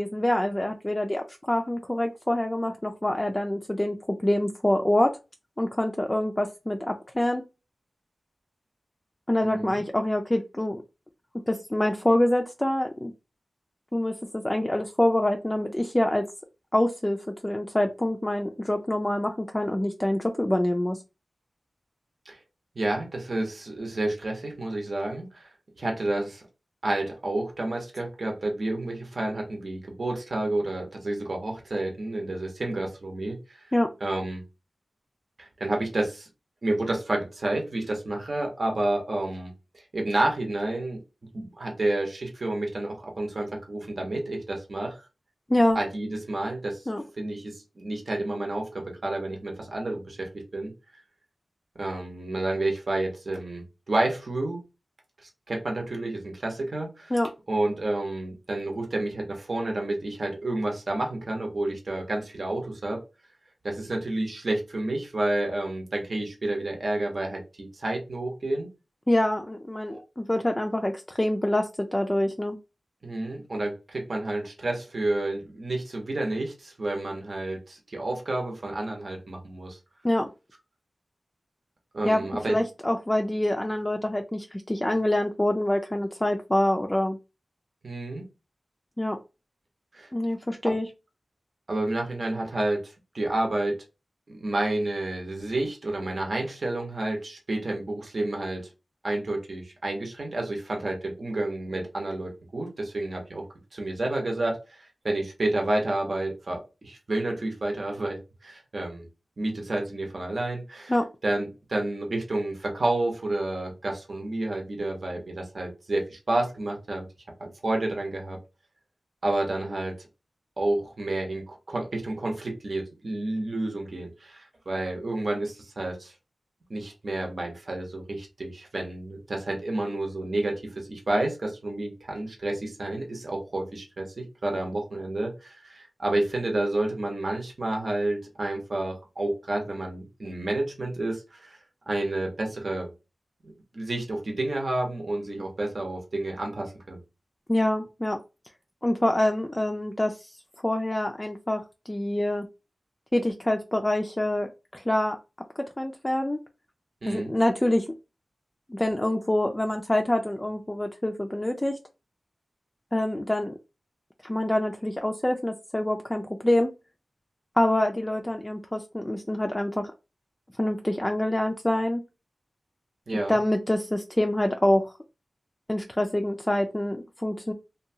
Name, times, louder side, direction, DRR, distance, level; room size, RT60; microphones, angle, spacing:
voice 1, 0.0-5.2 5.6-7.4 9.3-10.8 11.5-13.1 13.9-16.3 16.7-21.0 33.7-33.9 45.5-45.8 46.9-47.0 57.1-57.3 69.1-72.6 80.0-80.3 82.0-87.2 89.0-89.2 90.1-90.9 110.9-111.1 147.5-148.2 148.8-152.4 153.1-155.2 155.8-156.4 157.1-157.9 158.7-161.8 162.9-163.5 164.2-166.7 167.6-169.9 170.6-172.0 173.3-174.9 175.7-177.5, left 1 dB, 20° left, 4 dB, 0.3 m, -26 dB
voice 2, 9.4-9.8 22.3-22.4 22.7-25.5 25.8-26.5 26.8-33.7 34.0-34.4 35.4-36.3 36.6-39.5 39.9-41.0 41.3-45.0 45.7-46.8 47.2-50.7 51.7-54.6 55.2-57.1 57.5-63.0 63.6-68.7 69.9-70.0 73.0-79.8 81.9-82.6 87.8-88.2 89.9-90.1 90.6-90.7 91.7-93.8 94.3-98.7 99.0-103.5 103.7-109.1 109.4-110.9 111.2-117.1 117.4-118.4 119.2-120.0 120.6-126.1 126.7-141.6 141.9-142.9 143.4-147.0 157.0-157.3 173.1-173.4, right 2 dB, 60° right, 1 dB, 0.9 m, -30 dB
2.7 x 2.2 x 2.7 m, 0.28 s
wide cardioid pair, 55°, 0 cm